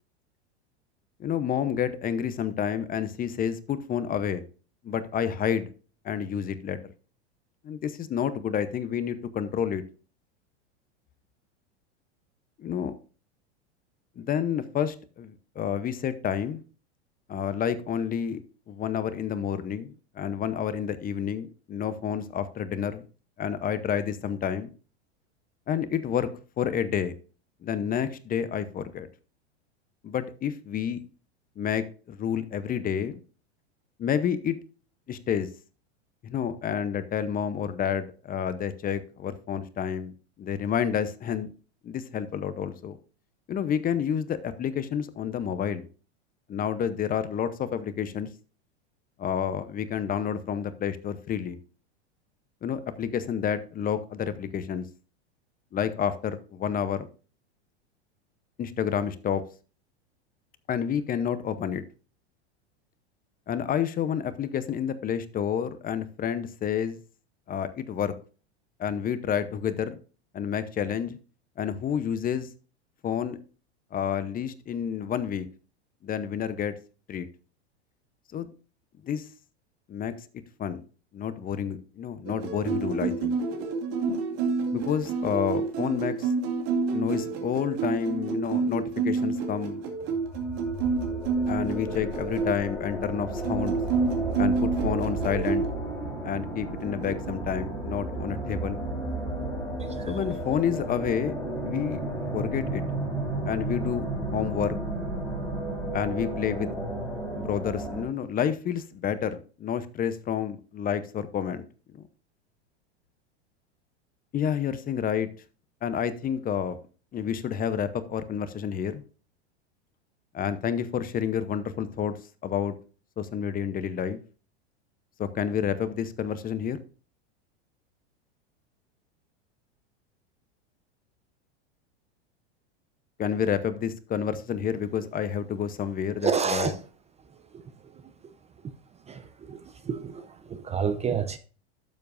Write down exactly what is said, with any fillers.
You know, mom get angry sometime and she says put phone away, but I hide and use it later. And this is not good. I think we need to control it. You know, then first uh, we set time, uh, like only one hour in the morning and one hour in the evening, no phones after dinner. And I try this sometime and it work for a day. The next day I forget. But if we make rule every day, maybe it stays, you know, and tell mom or dad, uh, they check our phone's time, they remind us, and this help a lot also. You know, we can use the applications on the mobile. Nowadays there are lots of applications uh, we can download from the play store freely. You know, application that lock other applications, like after one hour Instagram stops and we cannot open it. And I show one application in the play store and friend says uh, it work, and we try together and make challenge, and who uses phone uh, least in one week, then winner gets treat. So this makes it fun, not boring, you know, not boring rule, I think, because uh, phone makes noise all time, you know, notifications come and we check every time and turn off sounds and put phone on silent and keep it in a bag sometime, not on a table. So when phone is away, we forget it and we do homework and we play with brothers. You know, life feels better, no stress from likes or comment. You know, yeah, you're saying right, and I think uh, we should have wrap up our conversation here. And thank you for sharing your wonderful thoughts about social media in daily life. So can we wrap up this conversation here? Can we wrap up this conversation here because I have to go somewhere? That's why. কালকে আছে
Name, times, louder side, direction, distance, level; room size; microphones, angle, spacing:
voice 1, 1.2-4.4 4.8-5.7 6.0-6.8 7.6-9.8 12.6-12.9 14.2-16.6 17.3-18.4 18.7-23.0 23.4-24.7 25.7-26.3 26.6-27.1 27.6-29.1 30.0-31.0 31.6-33.2 34.0-34.6 35.1-35.5 36.2-40.1 40.4-41.5 41.8-43.0 43.5-45.9 46.5-48.3 49.2-51.6 52.6-54.8 55.7-57.1 58.6-59.4 60.7-61.8 63.5-67.0 67.5-68.1 68.8-70.0 70.3-71.2 71.6-72.5 73.0-73.4 73.9-75.4 76.0-76.7 77.1-77.3 78.3-78.5 79.0-79.2 79.9-80.1 80.6-80.8 81.1-83.4 84.7-86.3 86.9-89.8 91.5-93.8 94.4-95.6 96.2-98.8 100.1-101.3 101.6-102.0 102.3-102.8 103.5-104.1 104.3-104.8 105.9-106.7 107.3-111.7 111.9-112.0 114.3-115.3 115.8-116.8 117.1-119.0 120.3-122.2 122.4-122.7 123.2-124.2 125.2-126.8 133.2-136.7, left 8 dB, 25° left, 0.8 m, -29 dB
sound 1, 82.3-92.6 93.4-95.7 96.8-97.3, right 4 dB, 45° right, 2.4 m, -29 dB
sound 2, 90.0-108.0, right 2 dB, 5° left, 3.4 m, -33 dB
voice 2, 136.2-136.7 139.1-139.2 139.5-139.6 139.9-140.2 140.6-141.4, right 6 dB, 20° right, 0.6 m, -27 dB
12.0 x 7.3 x 2.6 m
hypercardioid pair, 110°, 34 cm